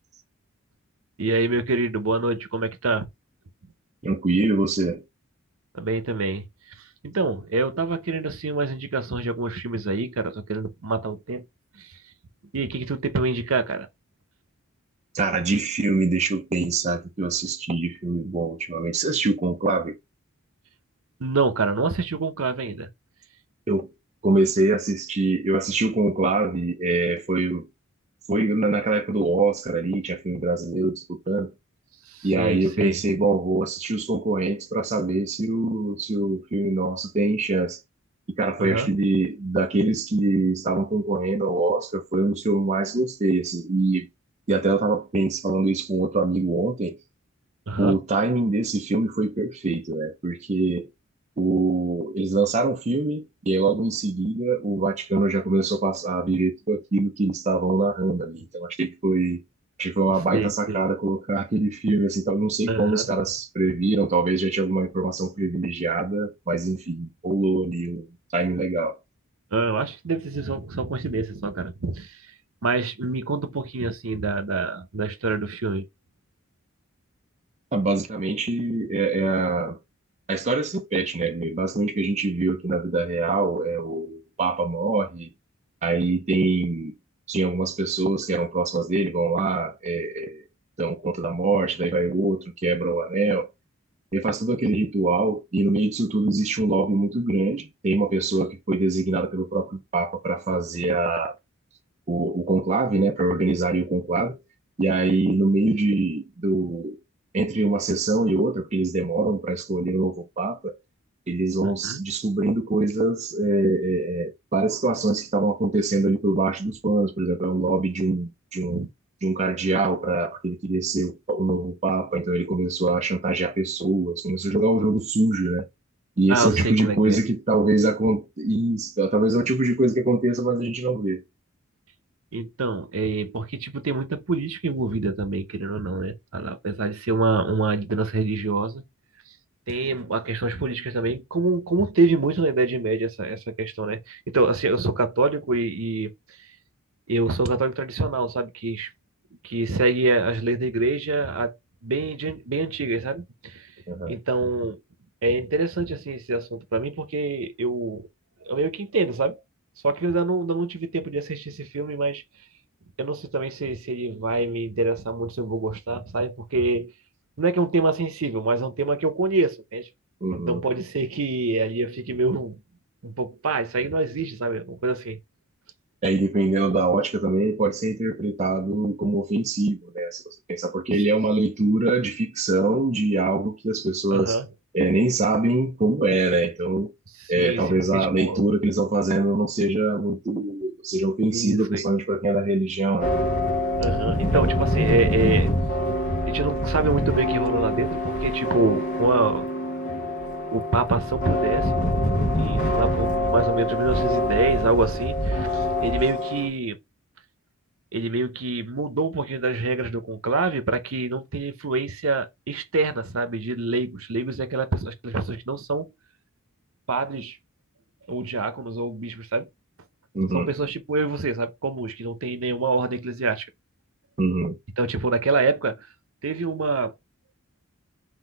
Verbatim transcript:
E aí, meu querido, boa noite, como é que tá? Tranquilo, e você? Tá bem também. Então, eu tava querendo, assim, umas indicações de alguns filmes aí, cara, tô querendo matar o tempo. E aí, o que que tu tem pra me indicar, cara? Cara, de filme, deixa eu pensar o que eu assisti de filme bom ultimamente. Você assistiu Conclave? Não, cara, não assisti o Conclave ainda. Eu comecei a assistir, eu assisti o Conclave, é, foi, foi na- naquela época do Oscar ali, tinha filme brasileiro disputando. E Sei, aí eu sei. pensei, bom, vou assistir os concorrentes para saber se o, se o filme nosso tem chance. E, cara, foi acho que Aham. de, daqueles que estavam concorrendo ao Oscar, foi um dos que eu mais gostei, assim. E, e até eu tava pensando, falando isso com outro amigo ontem. O Aham. timing desse filme foi perfeito, né? Porque o, eles lançaram o filme e aí logo em seguida o Vaticano já começou a passar a viver tudo aquilo que eles estavam narrando ali. Então achei que foi, achei que foi uma baita Sei, sei. sacada colocar aquele filme assim. Então não sei como os Aham. caras previram, talvez já tinha alguma informação privilegiada, mas enfim, rolou ali um timing legal. Ah, eu acho que deve ser só, só coincidência, só, cara. Mas me conta um pouquinho, assim, da, da, da história do filme. Ah, basicamente, é, é a, a história se repete, né? Basicamente, o que a gente viu aqui na vida real é o Papa morre, aí tem, tinha algumas pessoas que eram próximas dele, vão lá, é, é, dão conta da morte, daí vai outro, quebra o anel, ele faz todo aquele ritual, e no meio disso tudo existe um lobby muito grande, tem uma pessoa que foi designada pelo próprio Papa para fazer a o, o conclave, né, para organizar ali o conclave. E aí, no meio de, do, entre uma sessão e outra, porque eles demoram para escolher o novo papa, eles vão Uhum. descobrindo coisas, é, é, é, várias situações que estavam acontecendo ali por baixo dos panos. Por exemplo, é um lobby de um, de um, de um cardeal, pra, porque ele queria ser o, o novo papa, então ele começou a chantagear pessoas, começou a jogar um jogo sujo, né? E Ah, esse é eu o tipo sei de como é que coisa é. que talvez aconteça, talvez é o tipo de coisa que aconteça, mas a gente não vê. Então, é porque, tipo, tem muita política envolvida também, querendo ou não, né? Apesar de ser uma, uma liderança religiosa, tem a questões políticas também, como, como teve muito na Idade Média essa, essa questão, né? Então, assim, eu sou católico e, e eu sou católico tradicional, sabe? Que, que segue as leis da igreja a- bem, de- bem antigas, sabe? Uhum. Então, é interessante, assim, esse assunto pra mim, porque eu, eu meio que entendo, sabe? Só que eu ainda não, ainda não tive tempo de assistir esse filme, mas eu não sei também se, se ele vai me interessar muito, se eu vou gostar, sabe? Porque não é que é um tema sensível, mas é um tema que eu conheço, entende? Então Uhum. pode ser que aí eu fique meio um pouco, pá, isso aí não existe, sabe? Uma coisa assim. Aí, dependendo da ótica também, ele pode ser interpretado como ofensivo, né? Se você pensar, porque ele é uma leitura de ficção de algo que as pessoas Aham. é, nem sabem como é, né? Então, é, Sim, sim, talvez porque, a tipo, leitura que eles estão fazendo não seja muito, seja ofensiva, isso aí. principalmente para quem é da religião, né? Aham. Então, tipo assim, é, é, a gente não sabe muito bem o que rola lá dentro, porque, tipo, com a, o Papa São Pio X, e lá por mais ou menos mil novecentos e dez, algo assim, ele meio que ele meio que mudou um pouquinho das regras do conclave para que não tenha influência externa, sabe, de leigos. Leigos é aquela pessoa, aquelas pessoas que não são padres ou diáconos ou bispos, sabe? São Uhum, pessoas tipo eu e você, sabe, comuns, que não tem nenhuma ordem eclesiástica. uhum, Então, tipo, naquela época teve uma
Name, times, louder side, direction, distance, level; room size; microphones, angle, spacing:
voice 1, 1.2-3.1 5.7-6.4 7.0-11.4 11.8-11.9 12.5-13.9 21.2-22.9 32.4-33.0 38.6-38.9 47.7-48.0 60.3-60.8 62.7-63.1 69.5-72.1 72.6-75.8 111.8-112.0 118.7-118.9 126.3-127.2 132.3-138.8 139.7-146.1 147.1-148.9 149.4-151.5 151.8-153.7 154.0-154.8 155.2-158.1 158.5-159.4 159.8-162.2 163.0-166.9 167.4-169.9 170.3-172.6 173.0-175.2 184.1-184.5 187.3-187.6 187.9-188.4 191.3-191.9 193.8-195.5 196.3-199.5 200.5-201.9 202.3-206.8 207.9-215.9 216.9-217.4 218.1-219.5 220.3-223.5 224.8-225.8 226.2-226.9, right 3 dB, 75° right, 0.8 m, -25 dB
voice 2, 4.0-5.0 15.1-20.0 23.7-23.9 24.2-27.7 28.3-31.5 32.2-37.8 38.4-44.1 44.5-47.0 47.8-50.9 51.4-59.4 59.8-68.1 68.3-69.0 77.7-79.8 80.3-85.3 85.8-86.9 87.3-90.4 90.8-93.5 94.1-101.4 102.1-104.4 104.8-107.0 107.3-110.7 111.3-118.8 119.2-125.7 126.2-131.2 153.9-154.2 170.2-170.6 176.0-184.4 184.7-186.9 187.3-193.1 220.1-220.5 224.2-224.6, right 2 dB, 30° right, 0.5 m, -24 dB
Moscow Cathedral Christ the Saviour, 193.0-206.5, left 1 dB, 35° left, 1.1 m, -25 dB
4.0 x 2.7 x 3.9 m
head